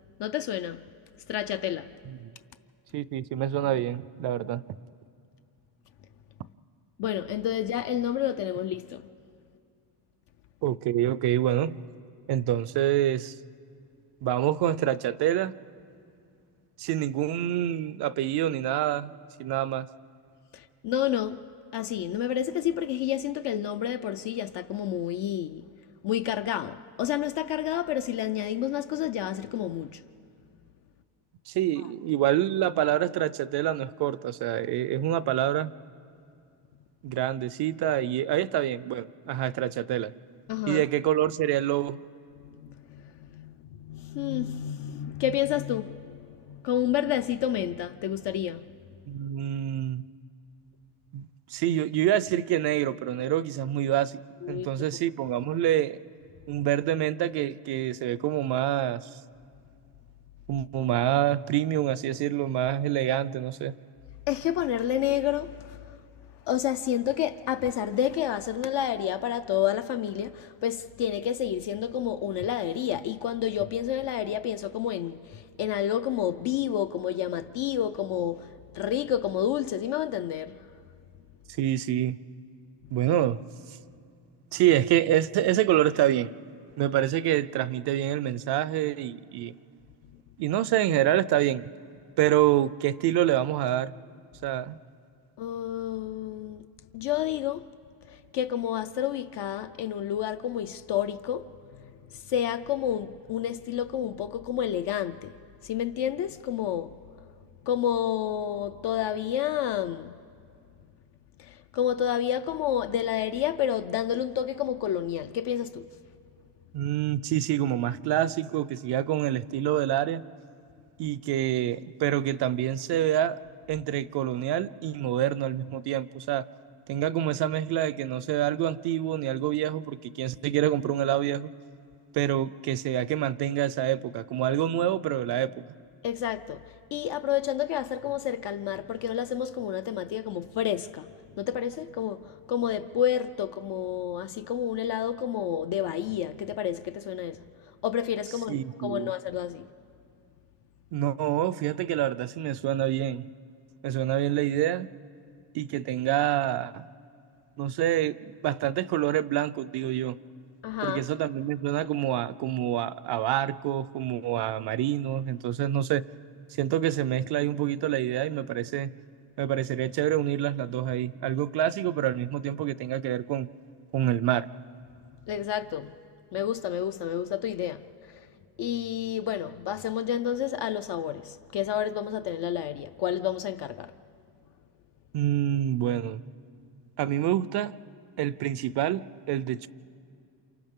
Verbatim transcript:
¿No te suena? Stracciatella. Sí, sí, sí me suena bien, la verdad. Bueno, entonces ya el nombre lo tenemos listo. Ok, ok, bueno. Entonces, vamos con Stracciatella, sin ningún apellido ni nada, sin nada más. No, no, así, no me parece que sí, porque es que ya siento que el nombre de por sí ya está como muy, muy cargado. O sea, no está cargado, pero si le añadimos más cosas ya va a ser como mucho. Sí, igual la palabra stracciatella no es corta, o sea, e- es una palabra grandecita y ahí está bien. Bueno, ajá, stracciatella. ¿Y Ajá. de qué color sería el logo? Hmm, ¿Qué piensas tú? Con un verdecito menta, ¿te gustaría? Mm, sí, yo, yo iba a decir que negro, pero negro quizás muy básico. Entonces sí, pongámosle un verde menta que, que se ve como más, como más premium, así decirlo, más elegante, no sé. Es que ponerle negro, o sea, siento que a pesar de que va a ser una heladería para toda la familia, pues tiene que seguir siendo como una heladería. Y cuando yo pienso en heladería, pienso como en, en algo como vivo, como llamativo, como rico, como dulce, ¿sí me va a entender? Sí, sí. Bueno, sí, es que ese, ese color está bien. Me parece que transmite bien el mensaje y, y, y no sé, en general está bien. Pero, ¿qué estilo le vamos a dar? O sea, Mm, yo digo que como va a estar ubicada en un lugar como histórico, sea como un, un estilo como un poco como elegante, ¿sí me entiendes? Como, como todavía, como todavía como de heladería, pero dándole un toque como colonial. ¿Qué piensas tú? mm, sí, sí, como más clásico, que siga con el estilo del área y que, pero que también se vea entre colonial y moderno al mismo tiempo. O sea, tenga como esa mezcla de que no sea algo antiguo ni algo viejo, porque quién se quiere comprar un helado viejo, pero que se vea que mantenga esa época, como algo nuevo, pero de la época. Exacto. Y aprovechando que va a estar como cerca al mar, ¿por qué no lo hacemos como una temática como fresca? ¿No te parece? Como, como de puerto, como así como un helado como de bahía. ¿Qué te parece? ¿Qué te suena eso? ¿O prefieres como, Sí, como no sí. hacerlo así? No, fíjate que la verdad sí me suena bien. Me suena bien la idea y que tenga, no sé, bastantes colores blancos, digo yo. Porque Ajá. eso también me suena como a, como a, a barcos, como a marinos. Entonces, no sé, siento que se mezcla ahí un poquito la idea y me parece, me parecería chévere unirlas las dos ahí. Algo clásico, pero al mismo tiempo que tenga que ver con, con el mar. Exacto. Me gusta, me gusta, me gusta tu idea. Y bueno, pasemos ya entonces a los sabores. ¿Qué sabores vamos a tener en la heladería? ¿Cuáles vamos a encargar? Mm, bueno, a mí me gusta el principal, el de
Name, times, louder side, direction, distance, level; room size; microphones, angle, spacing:
voice 1, 0.2-0.8 1.3-1.9 7.0-9.1 20.5-21.4 21.7-25.6 26.0-30.0 40.5-40.8 42.4-48.7 54.4-54.7 64.3-65.8 66.5-80.6 82.8-83.0 90.0-90.1 95.4-96.7 96.9-97.7 98.1-101.5 101.8-105.3 105.6-107.0 107.6-110.2 111.4-115.9 136.0-136.6 136.9-141.1 141.4-147.5 147.8-149.7 160.6-161.0 175.3-175.9 176.3-178.2 178.6-183.9, left 10 dB, 65° left, 0.6 m, -29 dB
voice 2, 2.9-4.6 10.6-11.8 12.3-13.3 14.2-15.5 16.8-19.1 19.4-19.9 31.5-35.7 37.0-40.1 40.7-42.0 49.1-50.0 51.1-54.2 54.5-56.0 56.5-59.1 60.5-63.8 81.6-82.2 82.9-83.4 84.5-86.3 86.8-89.5 90.4-91.6 92.2-93.9 94.4-94.8 116.7-120.2 121.0-123.4 123.7-126.4 126.9-131.5 132.1-135.5 148.5-149.1 150.9-153.3 153.8-154.9 155.5-156.8 157.6-160.2 160.8-166.0 166.6-168.9 169.4-173.5 173.9-174.5 185.1-186.2 187.0-187.7 188.2-189.7, right 12 dB, 65° right, 0.5 m, -26 dB
29.5 x 27.5 x 3.7 m
cardioid pair, 155°, 44 cm